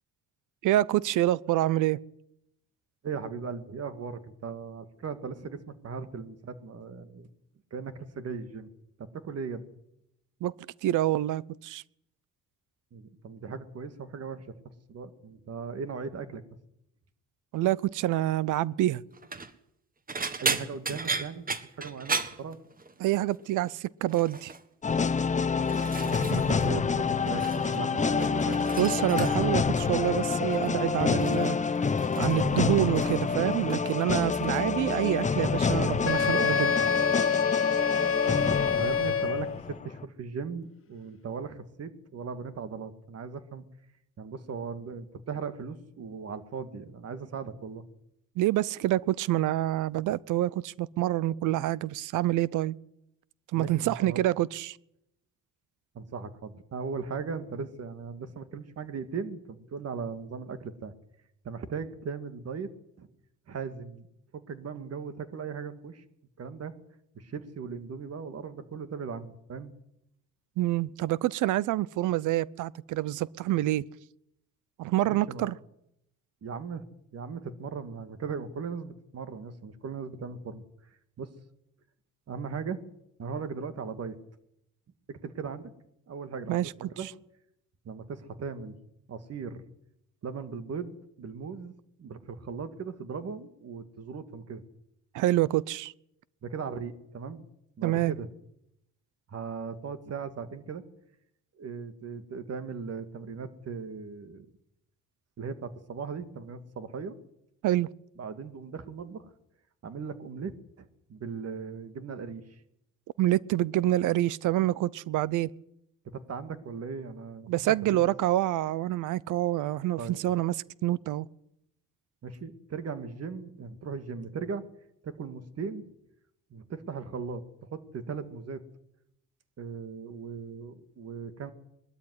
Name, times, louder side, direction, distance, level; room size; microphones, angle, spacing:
voice 1, 0.6-2.0 10.4-10.5 10.8-11.8 17.5-19.0 23.0-24.5 26.3-26.4 28.8-31.6 32.2-36.8 48.4-52.7 53.5-54.8 70.6-73.8 74.8-75.5 86.5-86.7 95.1-95.9 97.8-98.1 107.6-107.9 113.2-115.5 117.5-120.5 120.8-121.3, right 14 dB, 80° right, 0.7 m, -27 dB
voice 2, 3.0-7.3 7.7-8.7 9.0-9.6 12.9-16.4 20.4-22.6 25.9-29.0 38.3-43.6 44.2-47.8 53.5-54.2 55.9-60.9 61.4-62.7 63.0-63.1 63.5-64.1 64.3-66.0 66.4-66.7 67.1-69.7 75.1-75.5 76.4-76.8 77.1-80.6 81.2-81.3 82.3-82.8 83.2-84.2 85.1-85.7 86.1-86.6 86.9-87.1 87.8-88.8 89.1-89.6 90.2-94.6 96.4-97.4 97.8-98.3 99.3-100.8 101.6-104.5 105.4-107.1 108.2-109.3 109.8-112.5 116.1-117.5 117.9-118.0 120.0-120.2 122.2-124.6 125.0-125.8 126.5-128.6 129.6-131.5, right 5 dB, 55° right, 2.1 m, -38 dB
sound 1, 19.1-19.5 20.1-23.1 23.4-23.7 24.1-24.6 25.3-26.7 27.0-27.8 28.1-29.6 30.5-30.8 31.2-33.3 33.5-34.1 34.4-34.6 35.9-36.0, right 4 dB, 30° right, 1.6 m, -35 dB
sound 2, 24.8-40.0, left 5 dB, 25° left, 0.9 m, -27 dB
Wind instrument woodwind instrument, 36.1-39.6, left 6 dB, 45° left, 1.1 m, -26 dB
21.0 x 13.0 x 9.7 m
cardioid pair, 90°, 30 cm